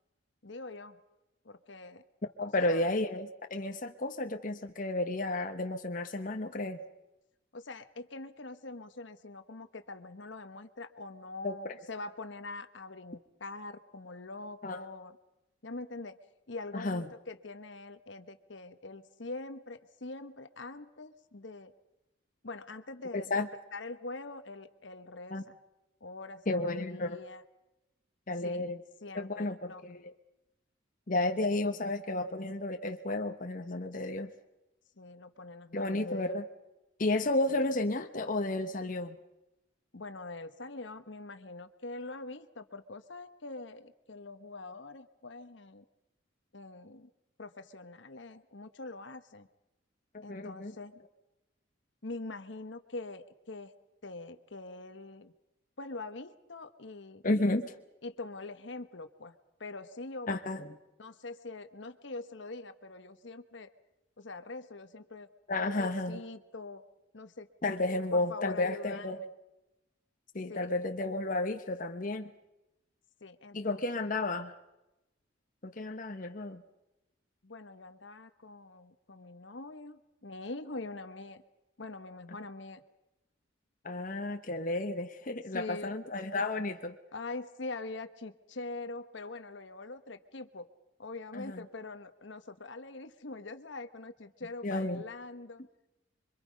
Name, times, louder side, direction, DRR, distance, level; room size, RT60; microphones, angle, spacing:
voice 1, 0.4-1.0 1.4-2.0 2.4-2.9 7.5-15.2 15.6-16.2 16.5-21.7 22.4-25.6 26.0-27.4 28.4-28.7 29.0-29.8 35.0-36.4 37.5-37.7 39.9-45.8 46.5-47.1 47.4-49.5 50.2-51.0 52.0-53.7 54.0-55.3 55.8-57.2 58.0-60.3 61.0-63.7 64.2-65.3 65.6-66.8 67.1-67.5 67.8-69.3 70.5-70.7 73.2-73.8 77.4-81.4 81.8-82.8 85.5-85.9 87.1-90.7 91.0-95.6, left 3 dB, 65° left, 10 dB, 1.1 m, -44 dB
voice 2, 2.2-6.8 11.4-11.8 14.6-14.8 16.7-17.0 23.1-23.5 25.3-25.4 26.5-27.2 28.3-28.8 29.1-29.6 29.8-30.1 31.1-34.3 35.7-36.4 37.0-39.1 50.3-50.7 57.2-57.7 60.3-60.7 65.5-66.2 67.6-69.2 70.3-72.3 73.5-74.5 75.6-76.6 83.8-87.0 91.3-91.6 94.6-95.0, left 2 dB, 40° left, 6 dB, 1.0 m, -32 dB
26.0 x 24.5 x 5.2 m, 0.97 s
head